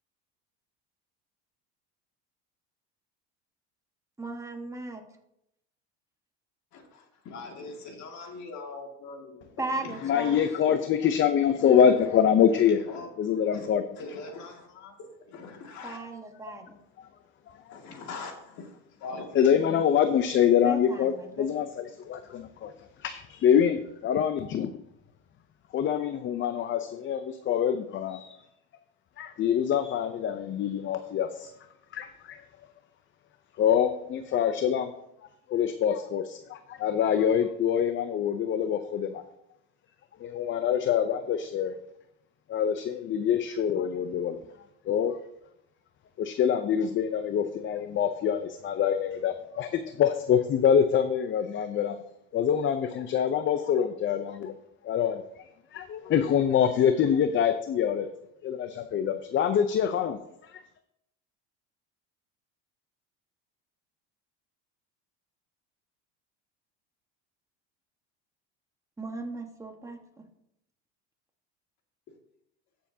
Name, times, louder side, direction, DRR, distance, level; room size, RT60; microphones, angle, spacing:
voice 1, 4.2-5.0 9.6-10.5 15.8-16.8 20.6-21.5 69.0-70.3, right 2 dB, 10° right, 3 dB, 1.3 m, -37 dB
voice 2, 6.7-9.5 9.7-10.6 11.7-11.9 12.9-13.1 13.5-13.7 14.0-14.9 15.3-16.0 17.7-19.3, left 3 dB, 55° left, 2 dB, 2.2 m, -42 dB
voice 3, 10.0-12.8 13.2-13.8 17.0-17.1 17.7-17.8 19.3-22.7 23.0-24.7 25.7-28.4 29.2-31.5 31.9-32.4 33.6-34.9 35.5-39.2 40.2-41.7 42.5-44.4 44.9-45.2 46.2-52.0 52.3-54.5 54.8-55.2 55.7-58.1 58.4-60.6, left 8 dB, 35° left, 9 dB, 0.6 m, -25 dB
13.5 x 7.0 x 2.8 m, 0.81 s
supercardioid pair, 105°, 33 cm